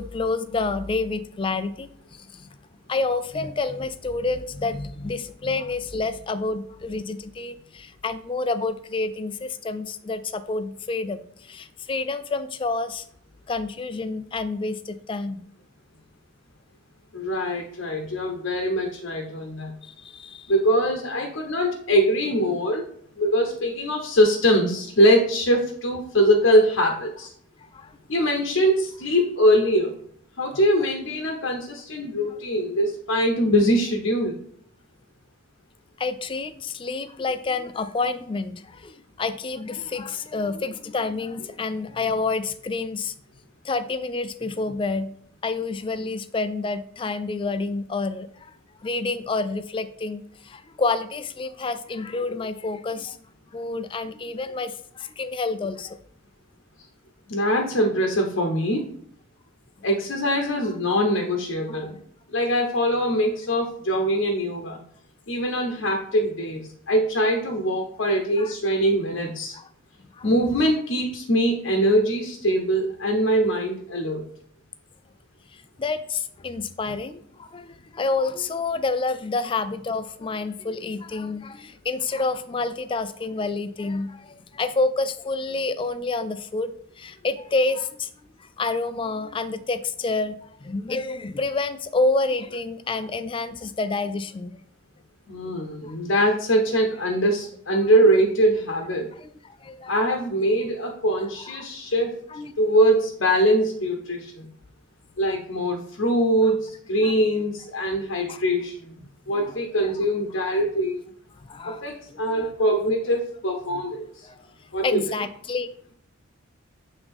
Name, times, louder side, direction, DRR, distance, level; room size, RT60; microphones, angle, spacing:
voice 1, 0.0-2.5 2.9-13.1 13.5-15.4 19.8-20.5 27.7-28.0 36.0-43.1 43.6-45.1 45.4-48.5 48.8-53.2 53.5-56.0 61.7-61.9 68.4-68.5 69.5-69.7 70.1-70.4 75.5-88.1 88.4-94.6 95.8-95.9 99.2-99.9 101.6-101.7 102.3-102.5 107.0-107.1 107.9-108.0 108.3-108.4 109.3-109.9 111.4-111.8 112.3-112.5 113.7-113.8 114.2-114.4 114.8-115.7, left 3 dB, 25° left, 12 dB, 0.3 m, -28 dB
voice 2, 17.1-19.7 20.5-22.8 23.2-27.3 28.1-30.0 30.4-34.4 57.3-58.9 59.8-62.0 62.3-64.8 65.3-69.6 70.2-74.2 95.3-99.1 99.9-102.2 102.6-104.5 105.2-109.0 109.3-111.0 111.6-114.3 114.7-115.1, equal, 60° left, 2 dB, 0.8 m, -22 dB
7.9 x 3.5 x 3.5 m, 0.63 s
head